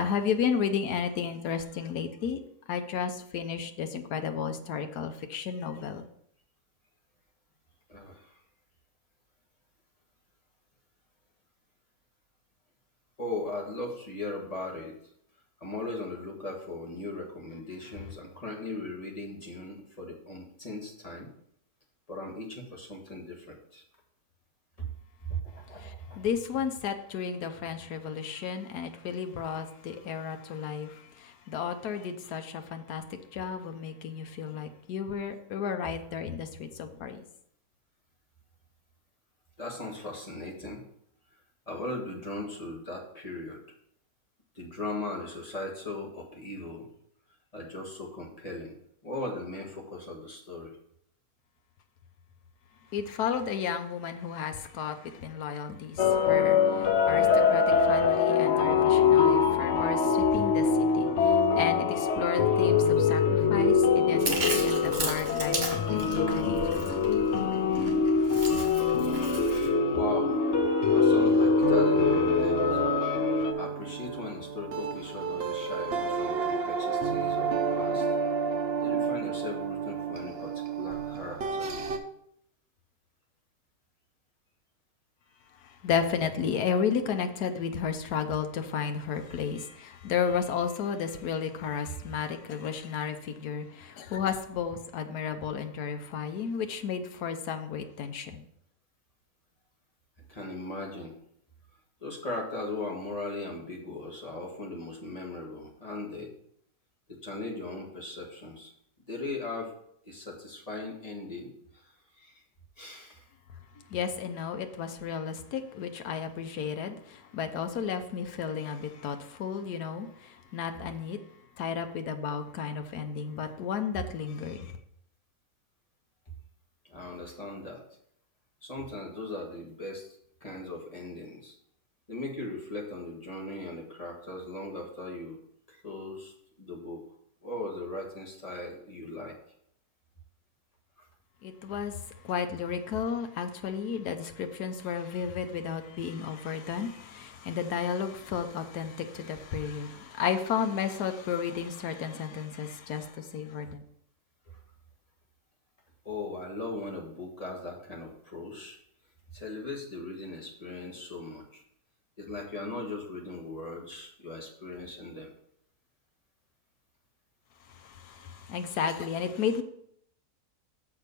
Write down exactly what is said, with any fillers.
Have you been reading anything interesting lately? I just finished this incredible historical fiction novel. Oh, I'd love to hear about it. I'm always on the lookout for new recommendations. I'm currently rereading Dune for the umpteenth time, but I'm itching for something different. This one set during the French Revolution and it really brought the era to life. The author did such a fantastic job of making you feel like you were, you were right there in the streets of Paris. That sounds fascinating. I've always been drawn to that period. The drama and the societal upheaval are just so compelling. What was the main focus of the story? It followed a young woman who has caught between loyalties, her aristocratic family and the revolutionary fervor sweeping the city, and it explored themes of sacrifice, identity, and the blurred lines between good and evil. Wow, that sounds like it has a depth. I appreciate when historical fiction doesn't shy away from the complexities of the past. Did you find yourself rooting for any particular character? Definitely, I really connected with her struggle to find her place. There was also this really charismatic revolutionary figure who was both admirable and terrifying, which made for some great tension. I can imagine. Those characters who are morally ambiguous are often the most memorable, and they, they challenge your own perceptions. They really have a satisfying ending. Yes, I know it was realistic, which I appreciated, but also left me feeling a bit thoughtful, you know, not a neat, tied up with a bow kind of ending, but one that lingered. I understand that. Sometimes those are the best kinds of endings. They make you reflect on the journey and the characters long after you closed the book. What was the writing style you like? It was quite lyrical, actually. The descriptions were vivid without being overdone, and the dialogue felt authentic to the period. I found myself rereading certain sentences just to savor them. Oh, I love when a book has that kind of prose. It elevates the reading experience so much. It's like you are not just reading words, you are experiencing them. Exactly, and it made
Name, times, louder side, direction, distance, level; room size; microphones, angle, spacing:
voice 1, 0.0-2.4 2.7-6.0 25.8-33.0 33.3-37.3 52.9-65.6 65.9-66.9 85.6-98.4 113.8-121.2 121.6-124.8 141.4-153.8 167.7-169.6, left 7 dB, 75° left, 1.3 m, -33 dB
voice 2, 7.9-8.4 13.2-14.9 15.6-21.3 22.1-23.8 24.8-24.9 25.3-26.2 39.6-40.8 41.7-43.6 44.5-46.9 47.5-48.7 49.0-50.7 69.8-70.4 70.9-72.8 73.6-78.1 78.8-81.7 100.3-101.1 102.0-106.3 107.1-108.7 109.1-109.7 110.0-111.9 112.2-112.4 112.8-113.3 126.9-127.8 128.6-130.1 130.4-131.5 132.1-135.4 135.7-136.3 136.6-137.0 137.4-139.3 156.0-158.8 159.3-161.6 162.2-165.3, left 2 dB, 25° left, 1.7 m, -38 dB
sound 1, 56.0-73.5, left 5 dB, 55° left, 0.9 m, -24 dB
Chewing mastication, 64.2-69.7, right 2 dB, 30° right, 1.5 m, -35 dB
sound 2, 70.3-82.0, right 5 dB, 50° right, 0.9 m, -32 dB
6.8 x 4.9 x 6.8 m
omnidirectional pair, 1.7 m